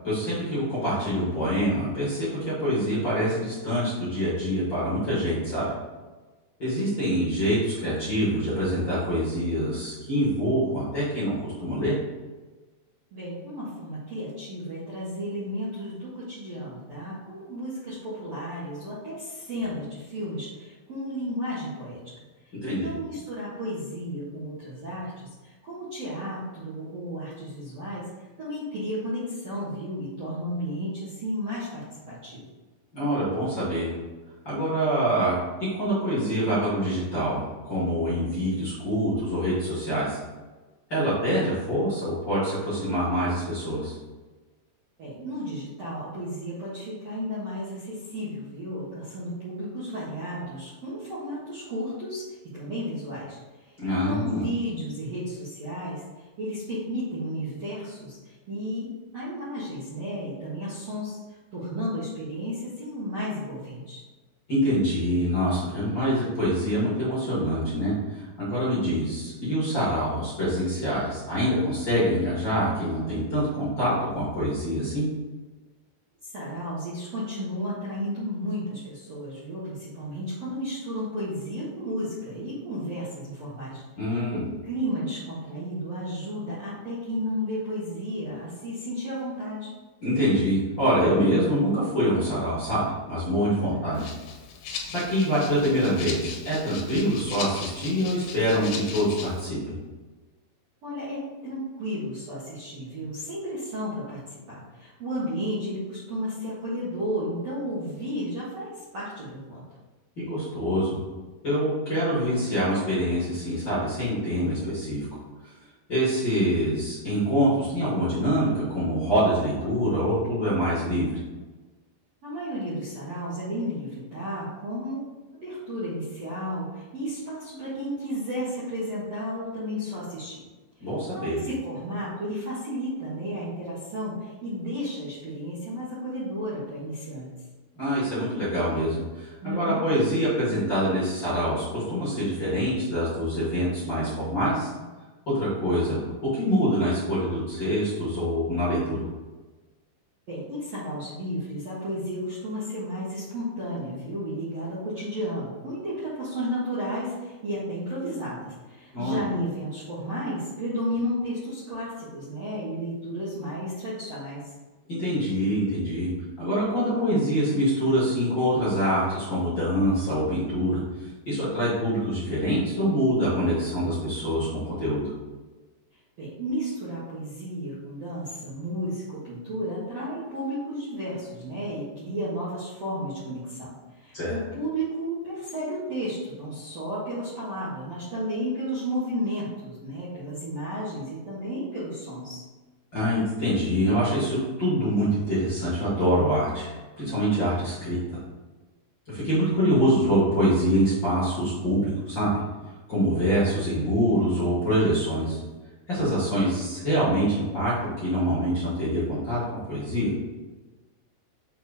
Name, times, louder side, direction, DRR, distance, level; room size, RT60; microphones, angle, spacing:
voice 1, 0.0-5.7 6.6-11.9 22.6-22.9 32.9-33.9 34.4-35.4 35.7-40.2 40.9-43.9 53.8-54.4 64.5-75.0 84.0-84.5 90.0-94.1 94.9-99.7 110.2-111.0 111.4-115.0 115.9-121.2 130.8-131.4 137.8-144.7 145.3-149.0 158.9-159.2 164.9-166.1 166.4-170.8 171.3-175.0 184.1-184.4 192.9-198.2 199.1-202.4 202.9-205.4 205.9-210.1, equal, 35° left, -10 dB, 2.1 m, -25 dB
voice 2, 13.1-22.1 22.4-32.5 45.0-53.4 53.7-64.0 76.2-89.7 93.7-94.0 100.8-109.6 122.2-125.0 125.4-130.4 131.1-137.4 139.4-139.8 150.3-164.5 176.2-192.4, equal, 55° right, -10 dB, 2.0 m, -33 dB
Rattle (instrument), 93.9-99.5, left 6 dB, 75° left, 2.6 m, -38 dB
6.7 x 4.6 x 4.1 m, 1.2 s
omnidirectional pair, 4.9 m